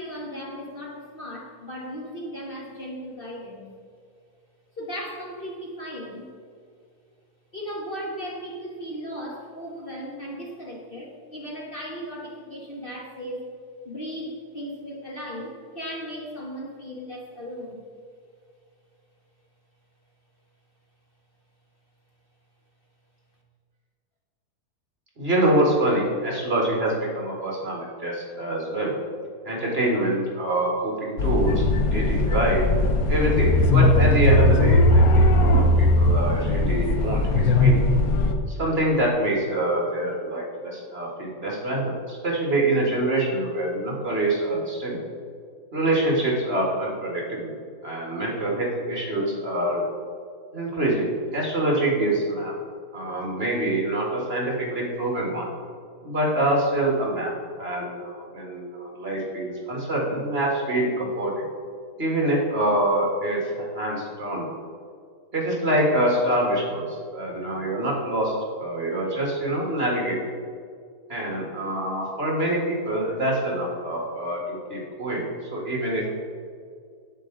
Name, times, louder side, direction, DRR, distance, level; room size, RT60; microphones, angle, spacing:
voice 1, 0.0-3.7 4.8-6.3 7.5-13.5 13.8-17.8, equal, 35° left, -2 dB, 1.5 m, -36 dB
voice 2, 25.2-28.9 29.4-32.6 33.1-37.8 38.5-45.0 45.7-47.5 47.8-49.8 50.5-52.5 52.9-55.5 56.0-57.3 57.6-61.4 62.0-64.5 65.3-68.3 68.6-70.2 71.1-75.2 75.5-76.1, right 1 dB, 40° right, -2 dB, 2.0 m, -25 dB
Auto Teller machine with baby cows, 31.2-38.3, left 1 dB, 70° left, 1.3 m, -19 dB
10.5 x 8.3 x 3.9 m, 2.3 s
omnidirectional pair, 1.7 m